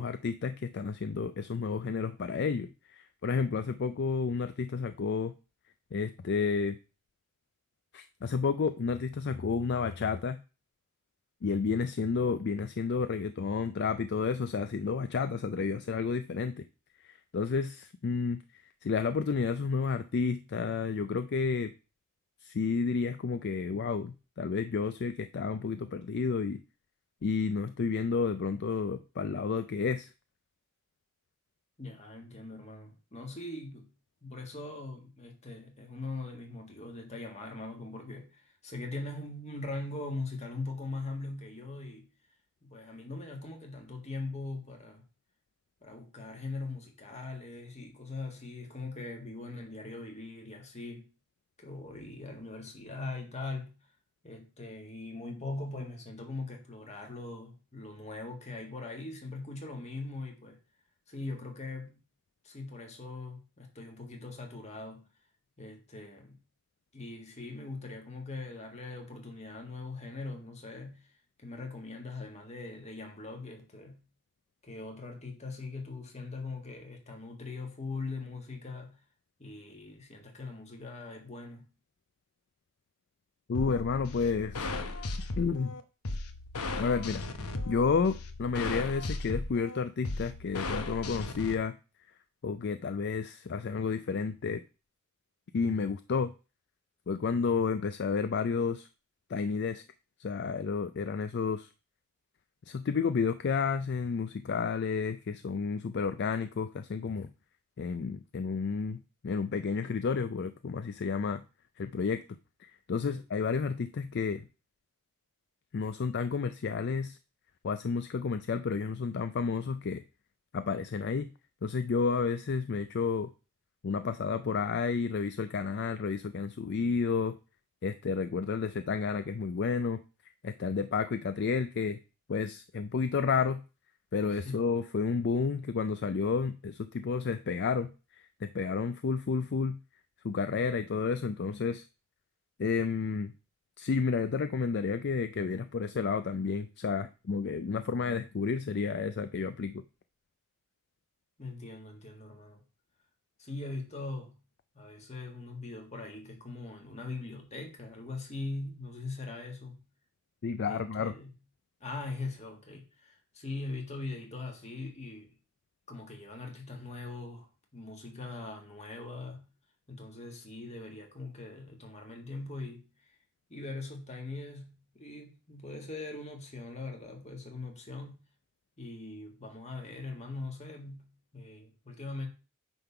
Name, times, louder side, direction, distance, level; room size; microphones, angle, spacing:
voice 1, 0.0-5.3 5.9-6.8 7.9-10.4 11.4-16.6 17.0-21.7 22.4-26.6 27.2-30.1 83.5-84.7 85.4-85.8 86.8-91.7 92.4-94.6 95.5-96.3 97.1-98.9 99.3-99.8 100.2-101.7 102.7-107.3 107.8-111.4 111.8-112.2 112.6-114.5 115.7-117.2 117.6-120.0 120.5-121.3 121.6-123.3 123.8-127.4 127.8-130.0 130.4-132.0 132.3-133.6 134.1-137.9 138.2-139.8 140.2-141.9 142.6-143.3 143.8-149.8 160.4-161.1, left 5 dB, 50° left, 0.4 m, -31 dB
voice 2, 31.8-33.9 34.2-42.1 42.6-45.0 45.8-51.1 51.6-53.8 54.2-60.6 61.1-62.0 62.4-65.0 65.6-66.4 66.9-71.0 71.4-74.0 74.6-79.0 79.4-81.7 113.0-113.2 134.4-134.7 151.4-152.6 153.4-154.4 154.8-159.8 160.7-161.4 161.8-165.4 165.9-169.5 169.9-172.9 173.5-178.2 178.8-182.3, left 3 dB, 30° left, 1.7 m, -41 dB
sound 1, 83.5-91.5, left 2 dB, 80° left, 1.0 m, -36 dB
9.2 x 3.7 x 5.7 m
head